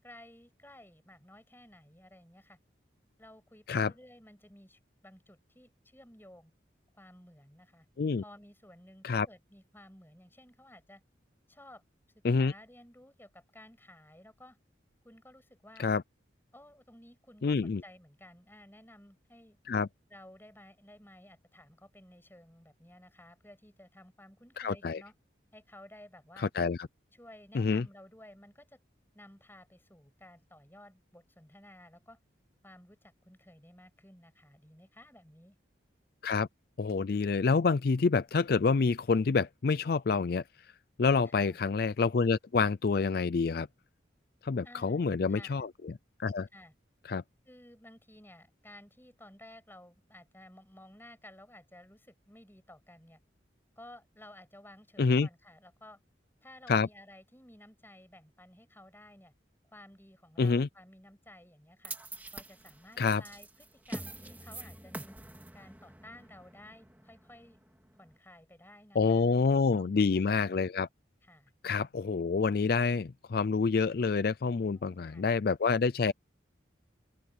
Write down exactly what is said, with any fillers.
ไกลใกล้มากน้อยแค่ไหนอะไรอย่างเงี้ยค่ะเราคุยไปครับเรื่อยๆมันจะมีชบางจุดที่เชื่อมโยงความเหมือนนะคะอืมพอมีส่วนหนึ่งที่เกิดครับมีความเหมือนอย่างเช่นเขาอาจจะชอบศึกอือฮึษาเรียนรู้เกี่ยวกับการขายแล้วก็คุณก็รู้สึกว่าครับโอ้ตรงนี้คุณอืก็สนใจมๆเหมือนกันอาแนะนำให้ครับเราได้ไหมได้ไหมอาจจะถามเขาเป็นในเชิงแบบเนี้ยนะคะเพื่อที่จะทำความคุ้นเคเข้าใจยกันเนาะให้เขาได้แบบว่าเข้าใจแล้วครับช่วยอือฮึแนะนำเราด้วยมันก็จะนำพาไปสู่การต่อยอดบทสนทนาแล้วก็ความรู้จักคุ้นเคยได้มากขึ้นน่ะค่ะดีไหมคะแบบนี้ครับโอ้โฮดีเลยแล้วบางทีที่แบบถ้าเกิดว่ามีคนที่แบบไม่ชอบเราอย่างเงี้ยแล้วเราไปครั้งแรกเราควรจะวางตัวยังไงดีอะครับถ้าแบบอาเขาเหมือนจะไม่ชอบค่ะอย่างเงี้ยอะฮะค่ะ ครับคือบางทีเนี่ยการที่ตอนแรกเราอาจจะมมองหน้ากันแล้วอาจจะรู้สึกไม่ดีต่อกันเนี่ยก็เราอาจจะวางเฉอือฮึยก่อนค่ะแล้วก็ถ้าเราครับมีอะไรที่มีน้ำใจแบ่งปันให้เขาได้เนี่ยความดีของเราอือฮึความมีน้ำใจอย่างเงี้ยค่ะก็จะสามารถคครับลายพฤติกรรมที่เขาอาจจะมีการต่อต้านเราได้ค่อยๆผ่อนคลายไปได้อ๋อนะคะดีมากเลยครับ ค่ะครับโอ้โฮวันนี้ได้ความรู้เยอะเลยได้ข้อมูลต่างๆได้ค่ะแบบว่าได้แชร์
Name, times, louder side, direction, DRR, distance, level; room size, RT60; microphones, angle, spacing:
voice 1, 0.0-2.6 3.2-6.5 6.9-7.9 8.2-11.0 11.5-11.8 12.1-14.6 15.0-15.9 16.5-19.6 20.1-25.1 25.5-26.5 27.1-28.8 29.1-32.2 32.6-35.6 41.2-41.6 44.6-45.6 46.5-46.7 47.4-53.2 53.8-56.0 56.4-59.3 59.7-62.0 62.3-65.2 65.5-67.6 68.0-70.4 71.2-71.5 74.6-75.3, left 1 dB, 10° left, 7.6 m, -55 dB
voice 2, 17.4-17.8 19.7-19.9 24.6-25.0 26.4-26.9 27.5-27.8 36.2-36.5 36.8-40.4 41.0-43.7 44.4-45.7 46.2-46.5 47.1-47.2 55.0-55.3 56.7-56.9 60.4-60.7 63.0-63.2 69.0-70.9 71.6-76.1, left 4 dB, 55° left, 0.4 m, -27 dB
sound 1, 61.8-68.1, right 2 dB, 10° right, 2.6 m, -45 dB
open air
head